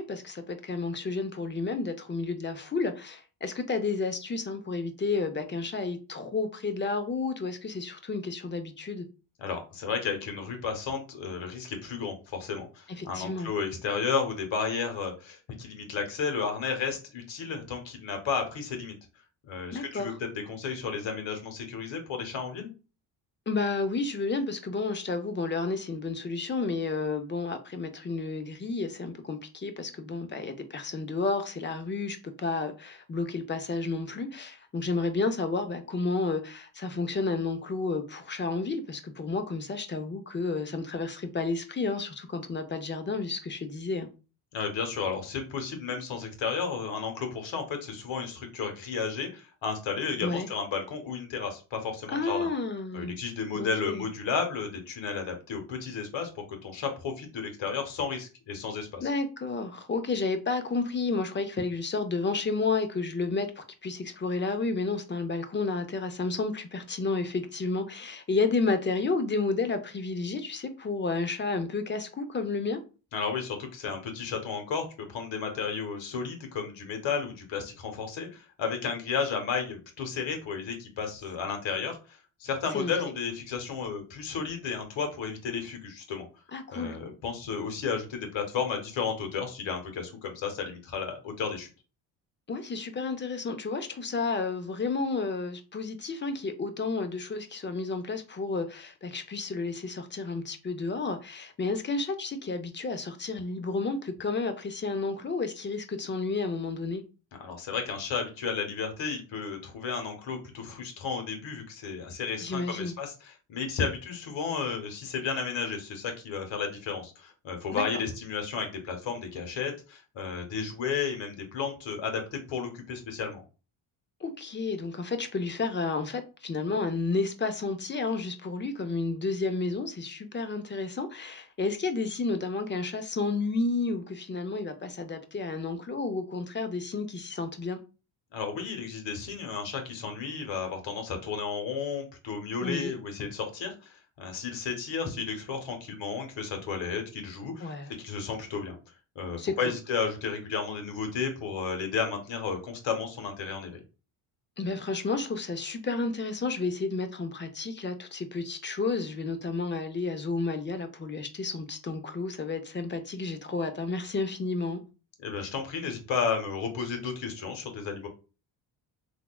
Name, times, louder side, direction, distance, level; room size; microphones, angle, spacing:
voice 1, 0.0-9.1 13.0-13.5 19.7-20.2 23.5-44.1 50.2-50.5 52.1-53.1 53.5-54.0 59.0-72.8 82.7-82.9 86.5-87.0 92.5-107.0 112.4-112.9 117.7-117.8 124.2-137.8 142.6-143.0 147.6-147.9 149.4-149.7 154.6-164.8, left 3 dB, 25° left, 0.6 m, -31 dB
voice 2, 9.4-18.9 19.5-22.7 44.5-52.5 52.9-59.1 73.1-86.3 86.7-91.7 107.3-123.4 138.3-148.7 149.1-153.8 165.2-168.1, left 5 dB, 65° left, 1.1 m, -33 dB
3.4 x 2.3 x 2.3 m
supercardioid pair, 70°, 49 cm